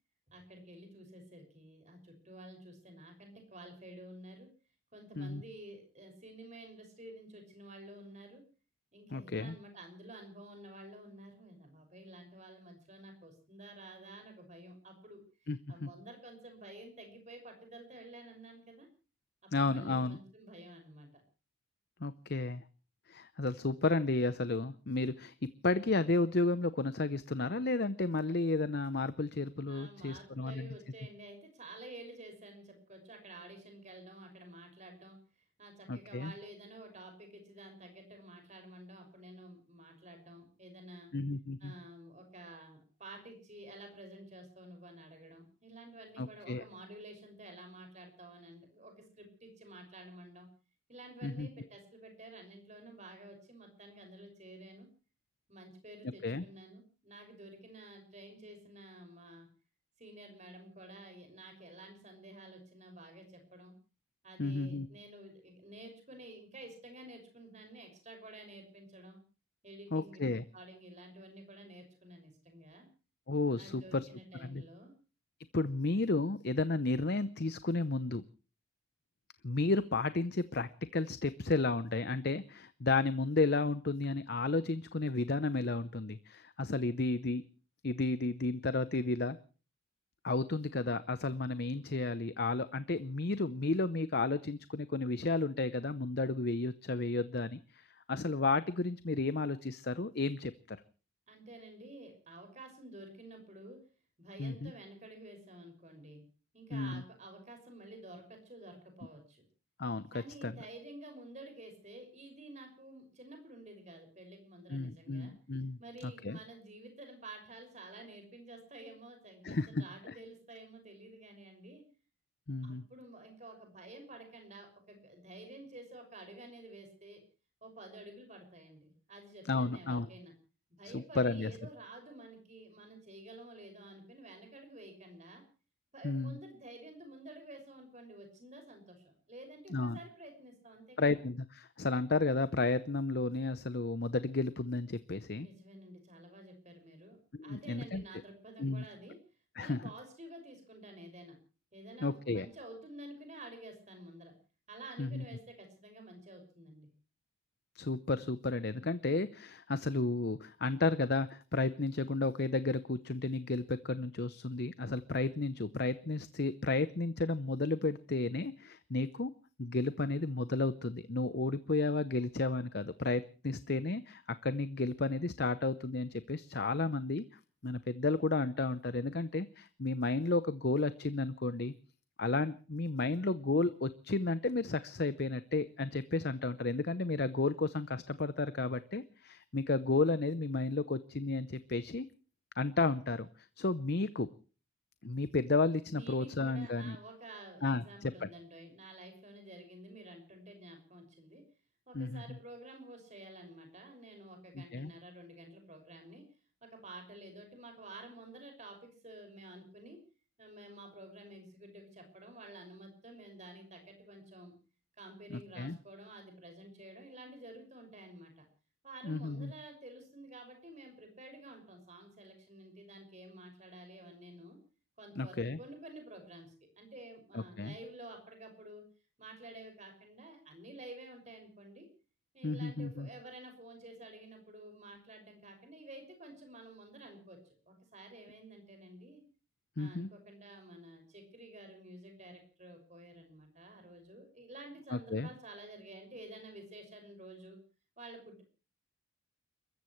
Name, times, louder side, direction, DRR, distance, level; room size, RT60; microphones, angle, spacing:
voice 1, 0.3-4.5 4.9-8.4 8.9-18.9 19.4-21.2 29.7-35.2 35.6-41.1 41.6-50.5 50.9-54.9 55.5-59.5 60.0-63.7 64.2-69.2 69.6-70.2 70.5-72.9 73.6-74.9 101.3-103.8 104.2-106.2 106.5-109.4 110.1-115.4 115.8-121.8 122.6-127.2 127.6-130.3 130.8-135.4 135.9-141.2 145.4-149.2 149.5-151.4 151.7-154.3 154.7-156.9 195.9-201.4 201.9-206.2 206.6-210.0 210.4-214.5 215.0-218.4 218.8-224.6 225.0-228.8 229.2-231.9 232.3-239.2 239.8-247.6 248.0-248.4, right 1 dB, 35° right, 6 dB, 6.2 m, -51 dB
voice 2, 9.1-9.5 15.5-15.9 19.5-20.2 22.0-22.6 23.1-25.3 25.6-30.7 35.9-36.3 41.1-41.7 46.2-46.6 51.2-51.5 56.2-56.4 64.4-64.9 69.9-70.4 73.3-74.1 74.4-74.6 75.5-78.2 79.4-87.4 87.8-89.4 90.2-100.8 104.4-104.7 106.7-107.0 109.8-110.0 110.4-110.5 114.7-116.4 119.4-120.1 122.5-122.8 129.5-130.1 130.9-131.5 136.0-136.4 139.7-140.0 141.0-145.5 147.3-148.0 148.6-148.8 149.6-149.8 152.0-152.5 155.0-155.2 157.8-169.3 169.6-177.2 177.6-181.7 182.2-192.1 192.6-193.3 193.6-194.3 195.0-197.0 197.6-198.3 201.9-202.2 204.5-204.9 215.3-215.8 219.0-219.5 225.2-225.6 227.3-227.7 232.4-233.1 239.8-240.1 244.9-245.3, left 3 dB, 50° left, 14 dB, 0.7 m, -32 dB
30.0 x 14.5 x 3.2 m, 0.37 s
head